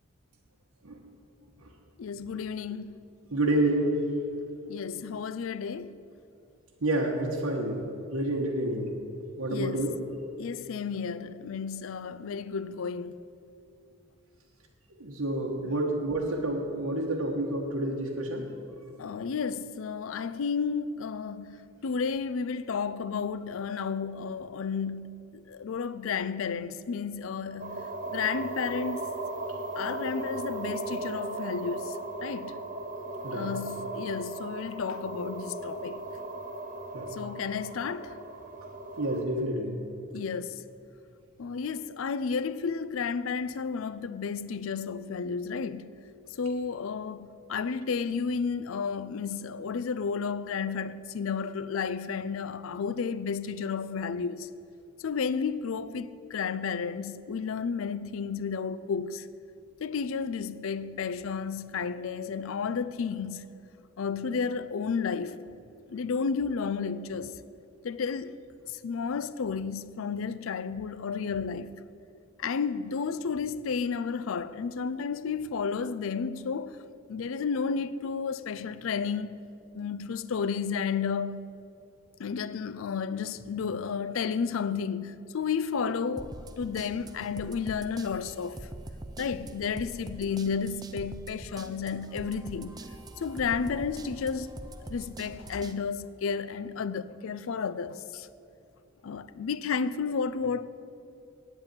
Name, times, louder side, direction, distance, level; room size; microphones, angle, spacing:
voice 1, 2.0-3.0 4.7-6.0 9.5-9.9 10.4-13.2 19.0-21.6 21.8-27.8 28.1-29.0 29.8-32.6 33.3-36.0 37.1-38.2 40.1-40.6 41.4-45.9 46.4-54.5 55.0-59.3 59.8-63.4 64.0-65.6 65.9-67.4 67.8-68.4 68.8-71.7 72.4-76.8 77.1-79.4 79.7-81.5 82.2-88.6 89.2-92.7 93.2-94.5 94.8-98.3 99.0-100.6, left 5 dB, 65° left, 0.4 m, -32 dB
voice 2, 3.3-3.9 6.8-7.8 8.1-8.9 9.4-9.9 15.0-18.4 33.2-33.5 36.9-37.1 39.0-39.8, right 1 dB, 85° right, 1.2 m, -29 dB
sound 1, 27.6-39.2, right 2 dB, 35° right, 1.4 m, -37 dB
sound 2, 86.2-95.8, right 2 dB, 20° right, 0.4 m, -44 dB
8.7 x 8.1 x 8.9 m
head